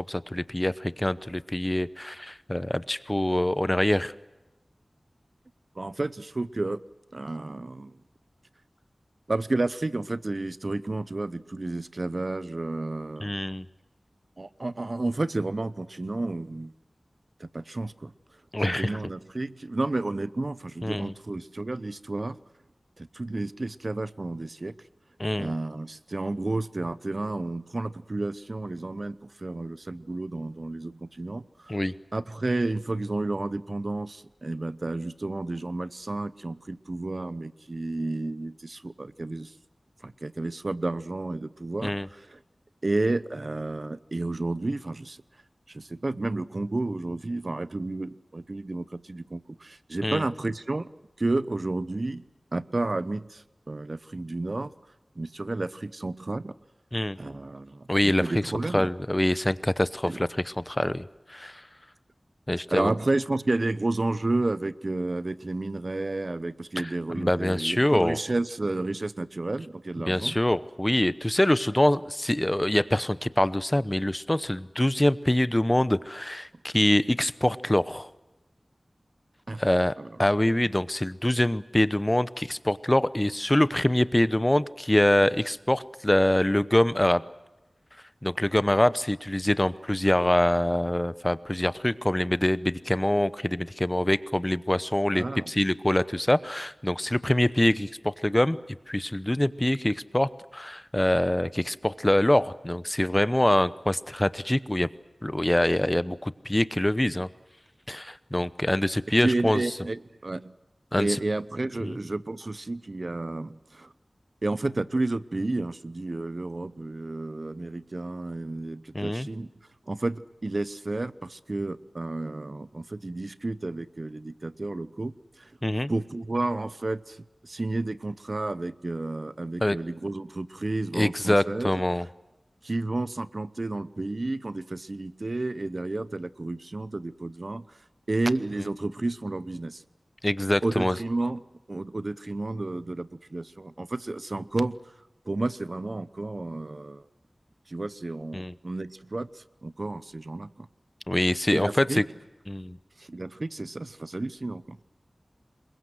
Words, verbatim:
comme ça tous les pays africains, tous les pays euh, un petit peu euh, en arrière. Bah, En fait, je trouve que euh, bah, parce que l'Afrique, en fait, historiquement, tu vois, avec tous les esclavages, euh, Hmm. en, en- en- en fait, c'est vraiment un continent où t'as pas de chance, quoi. Ouais. Quand tu es né en Afrique, non, mais honnêtement, enfin, je veux dire, Hmm. entre, si tu regardes l'histoire, t'as tout les- l'esclavage pendant des siècles. Hmm. Euh, c'était en gros, c'était un terrain où on prend la population, on les emmène pour faire le sale boulot dans, dans les autres continents. Oui. Après, une fois qu'ils ont eu leur indépendance, eh ben, tu as justement des gens malsains qui ont pris le pouvoir, mais qui, étaient so- qui avaient, enfin, qui avaient soif d'argent et de pouvoir. Hmm. Et, euh, et aujourd'hui, enfin, je sais, je sais pas, même le Congo aujourd'hui, enfin, République, République démocratique du Congo, j'ai pas Hmm. l'impression que aujourd'hui, à part à mythe, euh, l'Afrique du Nord, mais si tu regardes l'Afrique centrale, Hmm. euh, Oui, il y a des l'Afrique problèmes, hein. centrale. Oui, c'est une catastrophe, l'Afrique centrale, oui. Et je Alors t'avoue. après, je pense qu'il y a des gros enjeux avec, euh, avec les minerais, avec, parce qu'il y a des, il y a Bah, bien des- il y a trop de sûr. richesses, euh, richesses naturelles, donc il y a de Bien l'argent. sûr, oui. Et tu sais, le Soudan, c'est, euh, il y a personne qui parle de ça, mais le Soudan, c'est le douzième pays du monde qui exporte l'or. Euh, Incroyable. ah oui, oui, donc c'est le douzième pays du monde qui exporte l'or et c'est le premier pays du monde qui euh, exporte la- le gomme arabe. Donc le gomme arabe, c'est utilisé dans plusieurs, euh, enfin plusieurs trucs comme les médi- médicaments, on crée des médicaments avec, comme les boissons, les Ah, Pepsi, le cola, tout ça. Donc c'est le premier pays qui exporte le gomme et puis c'est le deuxième pays qui exporte, euh, qui exporte la- l'or. Donc c'est vraiment un coin stratégique où il y a, où il y a, il y a, il y a beaucoup de pays qui le visent, hein. Donc un de ces et pays, puis, je pense, et, et- ouais. un de ces... Et- et après, je, je pense aussi qu'il y a, et en fait, à tous les autres pays, hein, je te dis euh, l'Europe, euh, américain, et peut-être la Mhm. Chine, en fait, ils laissent faire parce que, euh, en fait, ils discutent avec euh, les dictateurs locaux Mhm. pour pouvoir en fait signer des contrats avec, euh, avec euh, Avec... les grosses entreprises, banques françaises, Exactement. qui vont s'implanter dans le pays, qui ont des facilités, et derrière, tu as de la corruption, tu as des pots de vin, et les entreprises font leur business, au Exactement. détriment, au, au détriment de, de la population. En fait, c'est c'est encore, pour moi, c'est vraiment encore, euh, tu vois, c'est on, Mhm. on exploite encore ces gens-là, quoi. Oui, c'est Et en fait l'Afrique, c'est. Mhm. l'Afrique, c'est ça, c'est enfin, c'est hallucinant, quoi.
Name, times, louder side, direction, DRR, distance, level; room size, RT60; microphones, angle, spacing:
voice 1, 0.1-4.1 13.2-13.7 18.5-19.0 20.8-21.1 25.2-25.5 31.7-31.9 41.8-42.1 50.0-50.2 56.9-57.2 57.9-58.2 58.7-61.6 62.5-62.9 66.8-68.2 70.1-78.1 79.6-79.9 80.2-87.2 88.2-98.6 98.9-104.9 105.2-107.3 107.9-109.6 110.9-111.2 111.8-111.9 118.9-119.3 125.6-125.9 129.6-129.8 130.9-132.1 140.2-140.9 148.3-148.5 151.1-152.0 152.5-152.8, left 1 dB, 20° left, 16 dB, 0.8 m, -25 dB
voice 2, 5.8-6.8 7.1-8.0 9.3-13.3 14.4-16.7 17.4-18.1 18.8-22.4 23.0-24.7 25.4-31.7 32.1-39.5 40.0-42.4 42.8-45.2 45.7-50.9 51.2-52.2 52.5-54.7 55.1-56.5 57.2-58.9 60.1-60.2 62.7-70.4 79.5-79.6 80.0-80.1 95.1-95.5 109.1-110.5 111.0-113.9 114.4-119.5 119.9-125.5 125.9-131.7 132.6-137.8 138.1-139.8 140.6-141.4 141.7-144.8 145.3-147.0 147.7-150.7 151.5-152.0 153.0-154.8, right 2 dB, 55° right, 17 dB, 0.8 m, -31 dB
27.5 x 22.5 x 7.9 m, 1.0 s
wide cardioid pair, 65°, 0 cm